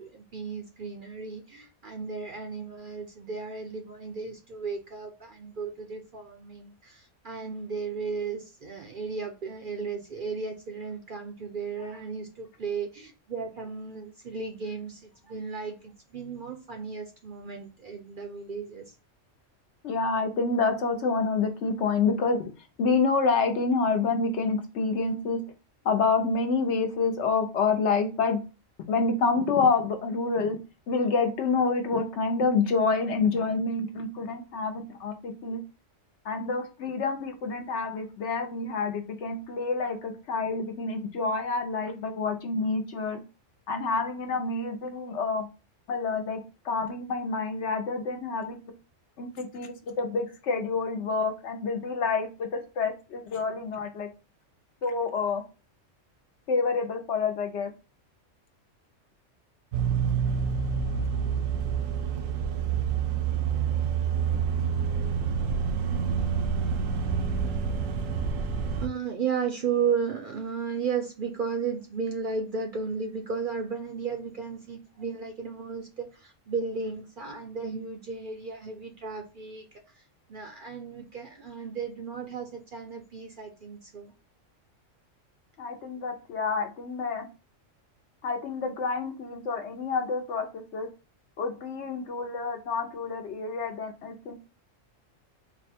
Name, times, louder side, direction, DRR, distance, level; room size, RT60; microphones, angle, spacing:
voice 1, 0.0-18.8 68.8-79.6 80.0-80.1 80.3-84.1, right 5 dB, 55° right, 3 dB, 0.6 m, -34 dB
voice 2, 19.8-22.4 22.8-25.4 25.8-28.4 28.9-30.6 30.9-35.6 36.2-43.2 43.7-45.5 45.9-46.4 46.6-48.7 49.2-54.1 54.8-55.4 56.5-57.7 85.6-87.3 88.2-90.9 91.4-94.4, left 4 dB, 65° left, 6 dB, 1.0 m, -28 dB
sound 1, 59.7-68.9, right 6 dB, 85° right, 1.0 m, -27 dB
4.1 x 2.2 x 4.2 m, 0.31 s
omnidirectional pair, 1.3 m